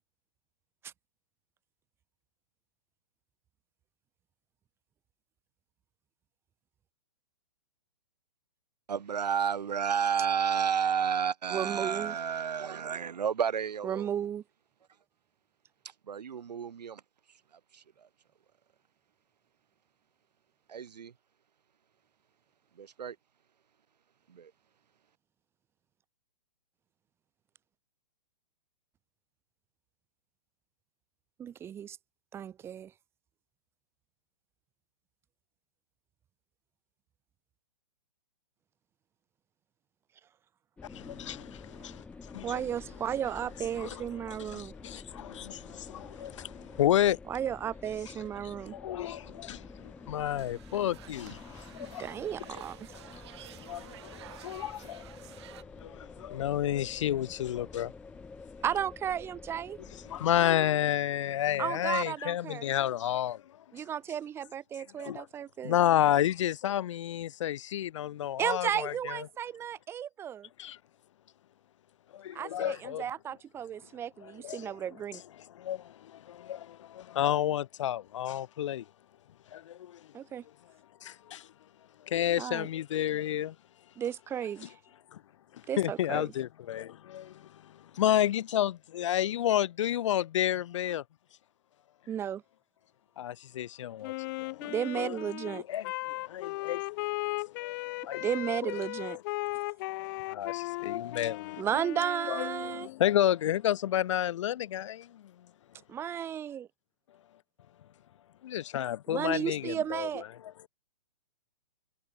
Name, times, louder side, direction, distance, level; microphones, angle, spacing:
voice 1, 8.9-14.1 16.1-17.0 20.7-21.1 22.8-23.1 24.3-24.5, right 7 dB, 85° right, 1.7 m, -31 dB
voice 2, 11.5-12.2 13.8-14.4 31.4-32.0 32.3-32.9 42.4-44.7 47.3-48.7 52.0-52.9 58.6-59.8 61.6-62.7 63.7-65.7 68.4-70.5 72.3-75.2 80.1-80.4 82.4-82.7 84.0-84.7 85.7-86.3 92.1-92.4 94.6-95.6 98.2-99.2 101.6-102.9 105.9-106.7 109.1-110.2, right 9 dB, 10° right, 1.3 m, -34 dB
sound 1, 40.8-60.4, left 4 dB, 5° left, 2.2 m, -49 dB
voice 3, 40.9-42.0 42.3-42.6 43.8-47.2 48.4-52.1 52.9-53.2 53.6-55.0 55.8-57.9 59.9-63.4 65.0-65.3 65.6-69.3 70.6-70.8 72.1-73.1 74.2-74.8 75.1-75.2 75.5-78.8 79.5-80.0 81.0-81.5 82.1-83.5 84.6-84.7 85.1-85.2 85.8-87.5 87.9-91.0 93.2-94.1 94.4-95.2 95.7-96.8 97.6-98.2 98.6-98.8 100.3-101.7 102.3-105.2 108.5-110.7, left 11 dB, 50° left, 0.6 m, -31 dB
sound 2, 50.3-55.6, right 14 dB, 40° right, 2.1 m, -51 dB
Wind instrument woodwind instrument, 94.0-103.0, left 23 dB, 30° left, 2.4 m, -37 dB
hypercardioid pair, 155°, 21 cm